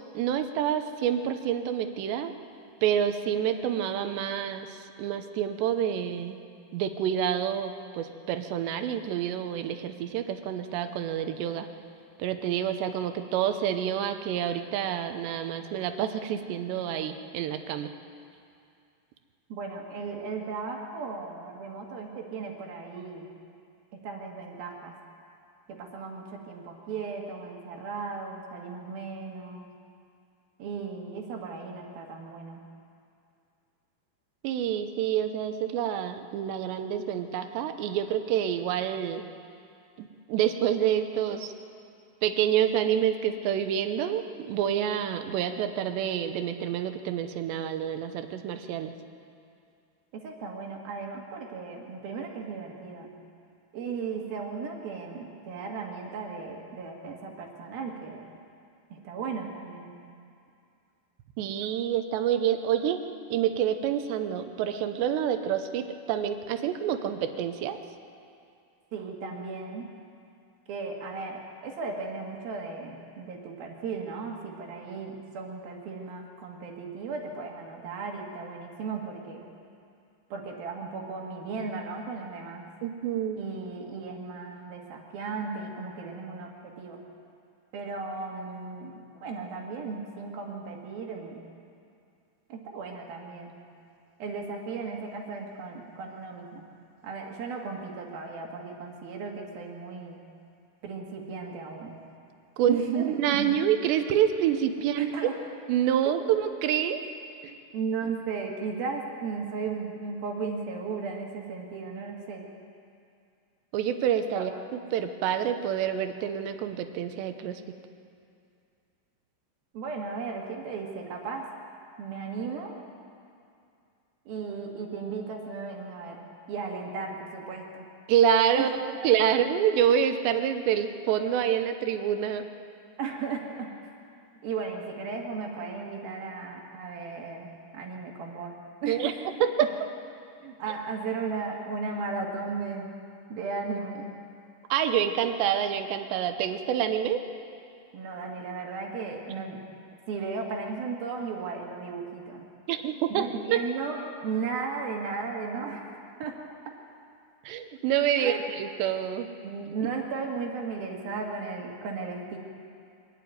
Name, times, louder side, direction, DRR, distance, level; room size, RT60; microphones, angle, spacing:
voice 1, 0.1-2.3 2.8-6.4 6.7-11.7 12.2-17.9 34.4-39.2 40.0-41.5 42.2-48.9 61.4-63.0 63.3-67.8 82.8-83.4 102.6-105.1 105.7-107.0 107.4-107.6 113.7-117.6 128.1-132.4 138.9-139.1 139.4-139.9 144.7-147.2 152.7-153.6 157.5-159.3, right 9 dB, 90° right, 8 dB, 3.2 m, -27 dB
voice 2, 19.5-23.3 23.9-25.0 25.7-29.7 30.6-32.6 50.1-53.1 53.7-58.3 58.9-59.9 68.9-69.9 70.7-79.5 80.3-82.6 83.3-87.0 87.7-91.4 92.5-93.6 94.2-96.6 97.0-100.2 100.8-101.9 102.7-103.5 104.9-105.3 106.1-106.2 107.7-112.5 114.4-114.5 119.7-121.5 122.0-122.8 124.3-127.9 128.5-128.7 129.0-129.1 133.0-133.7 134.4-137.5 137.7-139.2 140.4-142.9 143.3-144.1 147.9-149.6 150.1-152.4 153.1-155.9 156.2-156.4 158.2-158.5 159.4-162.4, right 5 dB, 65° right, 1 dB, 3.6 m, -35 dB
24.0 x 12.0 x 9.4 m, 2.5 s
omnidirectional pair, 4.8 m